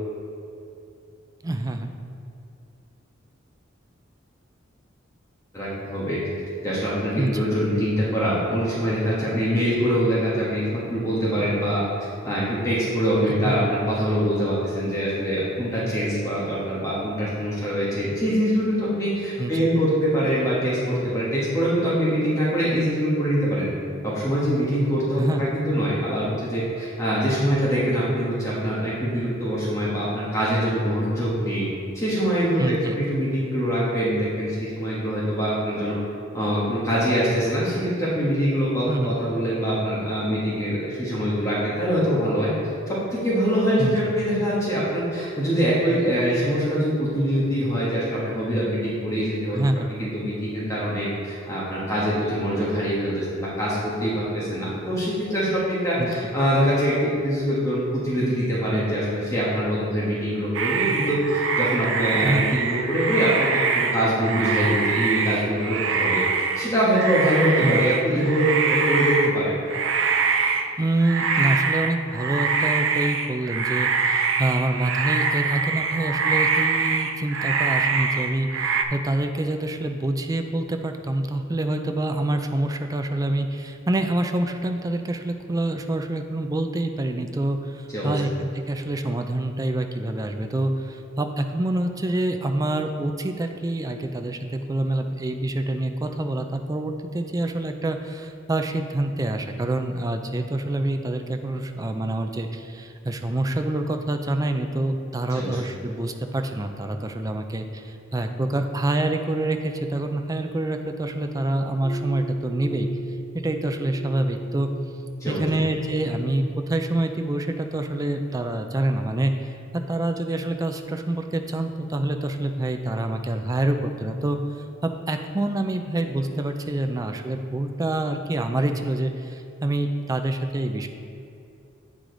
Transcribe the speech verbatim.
রাখতে হবে যে আসলে আপনার হুম, জি। এগুলোর জন্য চিন্তা করা। অনেক সময় দেখা যাচ্ছে আপনি মেইল করেও দেখা যাচ্ছে আপনি সরাসরি বলতে পারেন বা আ একটু টেক্সট করেও আপনি তা হুম। আপনার কথাগুলো বলতে পারতেছেন যে আসলে কোনটা চেঞ্জ করা দরকার বা কোনটার সমস্যা রয়েছে। সেই জিনিসগুলো কিন্তু আপনি হুম, জি। মেইল করতে পারেন বা টেক্সট করতে পারেন। টেক্সট করেও কিন্তু আপনি মিটিং না করে এই জিনিসগুলো করে নিতে পারেন। সবসময় যে মিটিং করতে হবে তা কিন্তু নয়। আবার হচ্ছে যে আ যে সময়টা দেখবেন আপনি হচ্ছে আপনার একটু বিরক্তকর সময় বা আপনার কাজের জন্য মনোযোগ নেই। সেই হুম, সময়গুলোতে জি। আপনি একটু মিটিং গুলো রাখবেন। দেখবেন সেই সময়গুলো হয়তোবা আপনার জন্য আ কোন কাজেই আসতেছে না। সেক্ষেত্রে আপনি মিটিং গুলো ক হুম, হুম। কথা বললেন বা আপনার আ মিটিং এর সেই সময়গুলো রাখলেন। তাহলে হয়তো ভালো হয়। সবথেকে ভালো হয় হুম, যদি জি। আপনি দেখা যাচ্ছে আপনার যদি একই অ্যা সমস্যাটা যদি প্রতিনিয়তই হয় যে আসলে আপনার রবিবার মিটিং করেই যেতে হচ্ছে। আপনি কিন্তু মিটিং এর কারণে আ আপনার কাজের প্রতি মনোযোগ হারিয়ে ফেলতেছেন বা কাজ করতেই পারতেছেন না। তো সেক্ষেত্রে আসলে আপনি একটা হুম, জি। আ দেখা যাচ্ছে একটু কিছুজন প্রতিনিধি নিতে পারেন যে আসলে সে আপনার মতো করে মিটিং গুলো করবে। কিন্তু যখন আপনি অ্যা মিটিং গুলো করে দিয়ে আপনাকে একটু কাজগুলো বুঝাই দিবে যে এই, এই কাজগুলো করতে হবে। সেটা হয়তোবা ভালো হতে পারে। আপনি এভাবেও কিন্তু করে দেখতে পারেন। উম না আসলে অনেক ভালো একটা উপায়ই বললেন যে আ আমার মাথায় এর আগে না ভাই আসলে এই চিন্তাটা আসেনি যে আমি আ তাদেরকে যদি আসলে বুঝিয়ে বলতে পারতাম তাহলে হয়তোবা আমার সমস্যাটা আসলে আমি মানে আমার সমস্যাটা আমি তাদেরকে আসলে খোলা সরাসরি এখনো বলতেই পারিনি। তো জি, আ অবশ্যই। এখান থেকে আসলে সমাধানটাই বা কিভাবে আসবে? তো আপ এখন মনে হচ্ছে যে আমার উচিত আরকি আগে তাদের সাথে খোলামেলা এই বিষয়টা নিয়ে কথা বলা। তার পরবর্তীতে যেয়ে আসলে একটা আ সিদ্ধান্তে আসা। কারণ আ যেহেতু আসলে আমি তাদেরকে এখনো স আ মানে আমার যে আ সমস্যাগুলোর কথা জানাইনি, তো জি, তারাও তো অবশ্যই। আসলে বুঝতে পারছে না। তারা তো আসলে আমাকে আ এক প্রকার হায়ারই করে রেখেছে। তো এখন হায়ার করে রাখলে তো আসলে তারা আমার সময়টা তো নিবেই। এটাই তো আসলে স্বাভাবিক। তো জি, এখানে অবশ্যই। যে আমি কোথায় সময় দিব সেটা তো আসলে তারা জানে না। মানে আ তারা যদি আসলে কাজটা সম্পর্কে জানতো তাহলে তো আসলে ভাই তারা আমাকে আর হায়ারও করত না। তো আপ এখন আমি ভাই বুঝতে পারছি যে না আসলে ভুলটা আরকি আমারই ছিল যে আমি তাদের সাথে এই বিষয়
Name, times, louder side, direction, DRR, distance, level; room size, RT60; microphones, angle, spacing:
voice 1, 1.4-1.9 7.2-7.5 13.3-13.7 19.4-19.7 25.2-25.5 32.6-33.0 38.9-39.2 43.8-44.1 49.5-49.9 56.0-56.1 62.2-62.5 67.6-67.8 70.8-112.9 113.4-114.7 115.3-119.5 119.9-130.9, right 1 dB, 20° right, 6 dB, 0.4 m, -26 dB
voice 2, 5.5-6.2 6.6-11.8 12.2-23.7 24.0-31.6 31.9-36.0 36.3-42.5 42.9-49.6 49.9-66.2 66.5-69.5 87.9-88.1 105.3-105.6 115.2-115.4, equal, 15° left, -8 dB, 1.3 m, -24 dB
singing frogs, 60.5-69.4 69.7-78.8, right 5 dB, 85° right, 0.5 m, -24 dB
sound 1, 111.8-117.0, right 2 dB, 55° left, 0.8 m, -36 dB
8.6 x 4.9 x 3.8 m, 2.6 s
head